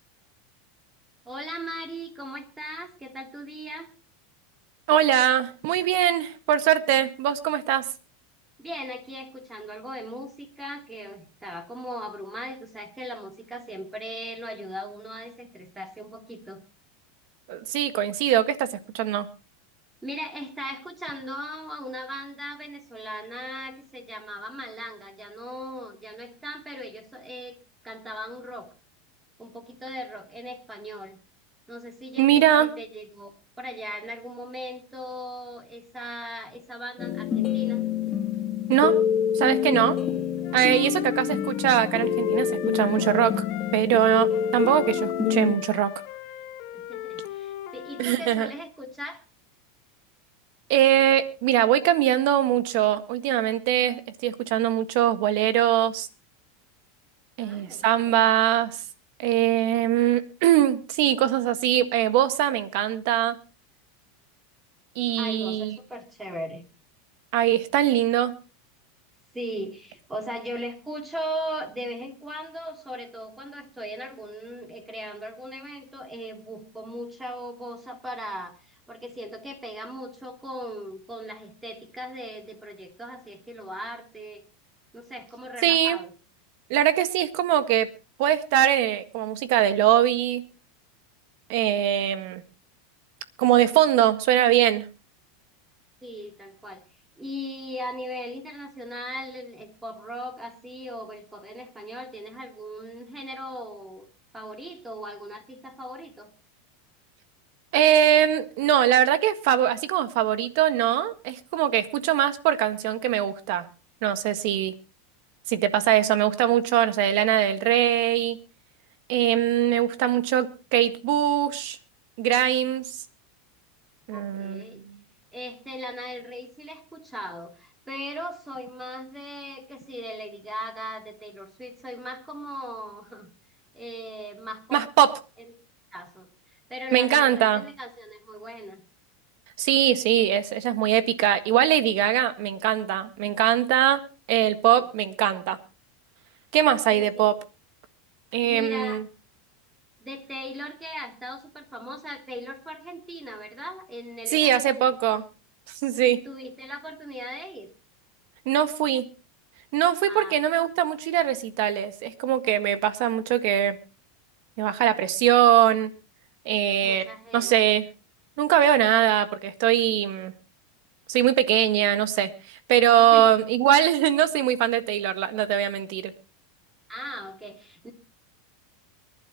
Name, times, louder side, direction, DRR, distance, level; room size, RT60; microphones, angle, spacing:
voice 1, 1.2-3.9 8.6-16.6 20.0-27.6 27.8-28.7 29.4-31.2 31.7-37.9 39.6-39.9 46.7-49.2 57.4-58.3 65.2-66.6 69.3-84.4 84.9-86.1 96.0-96.8 97.2-104.1 104.3-106.3 124.1-124.8 125.3-133.3 133.7-134.9 135.4-135.5 135.9-136.3 136.7-138.8 144.8-144.9 146.9-147.3 148.4-149.0 150.0-154.9 156.0-157.7 160.1-160.4 166.8-167.8 173.0-173.3 176.9-177.9, equal, 10° right, 4 dB, 3.1 m, -38 dB
voice 2, 4.9-7.8 17.5-18.7 18.9-19.3 32.2-32.7 38.7-39.0 39.3-40.0 40.5-43.4 43.7-45.9 48.0-48.5 50.7-56.1 57.4-58.8 59.2-63.3 64.9-65.8 67.3-68.3 85.6-86.0 86.7-87.9 88.2-90.4 91.5-92.4 93.4-94.9 107.7-113.6 114.0-114.7 115.5-118.4 119.1-121.8 122.2-122.8 124.1-124.6 134.7-135.1 136.9-137.6 139.6-145.6 146.5-147.3 148.3-149.0 154.3-155.2 155.7-156.2 158.4-159.0 159.7-163.8 164.6-165.9 166.4-167.1 167.3-167.9 168.4-170.3 171.1-176.1, right 11 dB, 60° right, 11 dB, 1.7 m, -22 dB
sound 1, 37.0-45.6, left 9 dB, 25° left, 2.6 m, -26 dB
Wind instrument woodwind instrument, 40.4-43.8 44.3-48.1, left 14 dB, 55° left, 2.7 m, -38 dB
24.5 x 11.5 x 3.0 m, 0.32 s
supercardioid pair, 135°, 0 cm